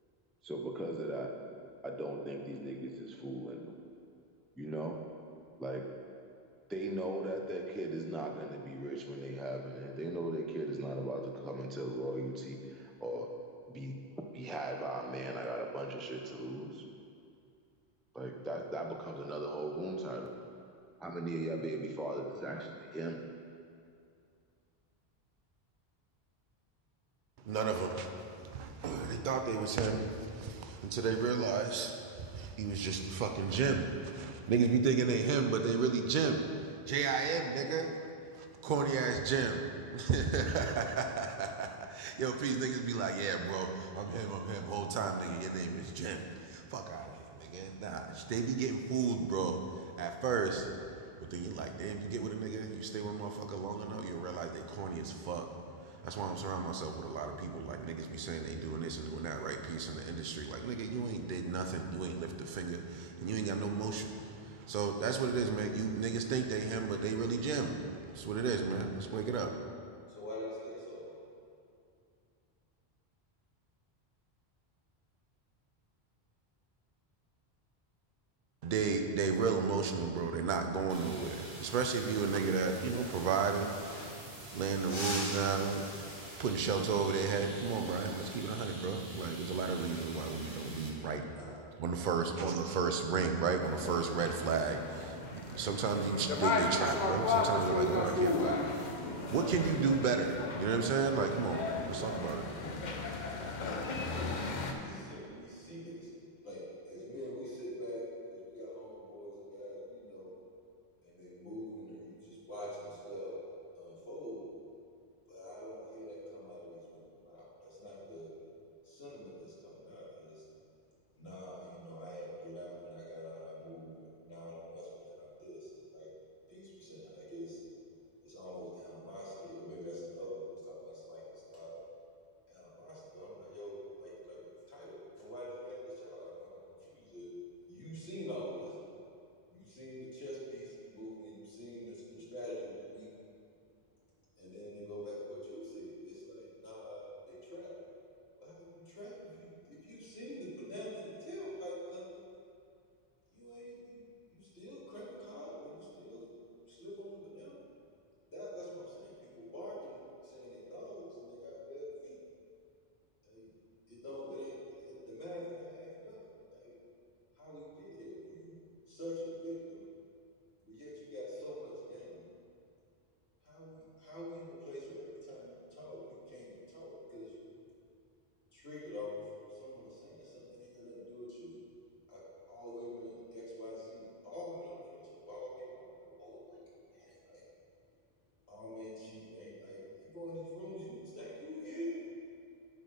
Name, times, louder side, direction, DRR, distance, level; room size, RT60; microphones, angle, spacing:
voice 1, 0.4-1.3 1.8-3.7 4.6-5.0 5.6-5.8 6.7-13.3 13.7-14.0 14.3-16.9 18.1-20.3 21.0-23.2, right 1 dB, ahead, 2 dB, 0.3 m, -38 dB
voice 2, 27.4-36.5 36.9-37.9 38.3-39.7 39.9-69.6 78.6-91.4 91.8-102.6, right 5 dB, 55° right, 5 dB, 0.7 m, -34 dB
voice 3, 70.1-71.1 91.3-91.6 91.9-92.3 104.2-106.1 106.4-108.0 108.3-110.3 111.0-113.3 113.7-114.5 115.3-118.3 118.8-120.4 121.1-126.1 126.5-127.6 128.2-131.8 132.5-134.4 134.7-137.3 137.7-138.8 139.5-143.1 144.4-147.7 148.4-152.2 153.3-154.0 154.3-156.3 156.7-157.6 158.3-162.2 163.2-163.5 163.9-166.7 167.4-168.6 168.9-169.8 170.6-172.3 173.4-177.6 178.5-179.2 179.5-181.6 182.1-182.2 182.5-187.4 188.5-192.1, equal, 75° left, -8 dB, 2.4 m, -46 dB
sound 1, 80.9-90.9, right 1 dB, 35° right, 1.6 m, -48 dB
sound 2, 83.5-84.4 84.8-86.6 89.1-89.4 90.8-91.3, left 1 dB, 25° left, 1.3 m, -42 dB
sound 3, 93.6-104.7, left 3 dB, 50° left, 0.7 m, -35 dB
10.0 x 4.4 x 5.0 m, 2.4 s
omnidirectional pair, 1.1 m